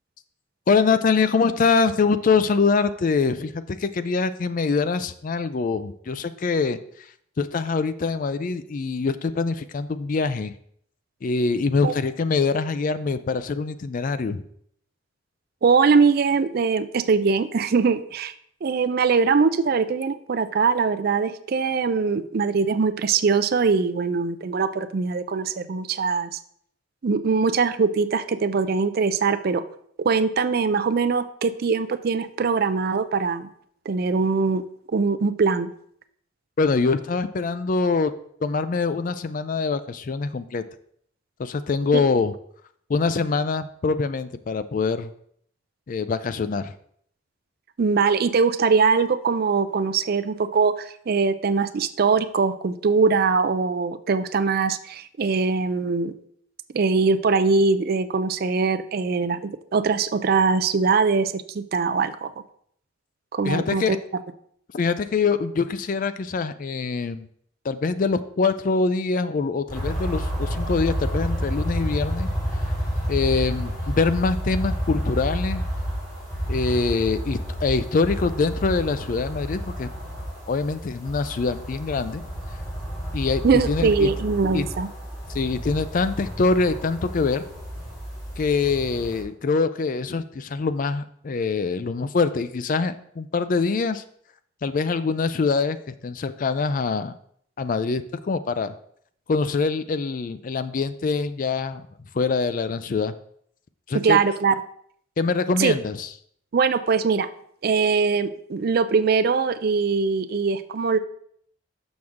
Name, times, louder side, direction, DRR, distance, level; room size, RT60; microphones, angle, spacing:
voice 1, 0.7-6.8 7.4-10.5 11.2-14.4 36.6-38.1 38.4-40.6 41.4-42.3 42.9-45.1 45.9-46.7 63.5-64.0 64.7-67.3 67.6-72.3 73.1-75.6 76.5-79.9 80.5-82.2 83.1-84.1 84.5-84.7 85.3-87.4 88.4-94.0 94.6-97.2 97.6-98.7 99.3-101.9 102.1-103.1 103.9-104.2 105.2-106.1, left 4 dB, 45° left, 12 dB, 0.4 m, -24 dB
voice 2, 15.6-18.3 18.6-26.4 27.0-29.6 30.0-33.5 33.9-34.6 34.9-35.7 47.8-56.1 56.7-59.4 59.7-62.3 63.3-64.0 83.4-84.9 103.9-104.5 105.6-105.7 106.5-107.3 107.6-111.0, right 5 dB, 50° right, 12 dB, 0.4 m, -22 dB
sound 1, 69.7-89.2, equal, 15° left, 2.4 m, -30 dB
6.3 x 6.1 x 3.6 m, 0.65 s
head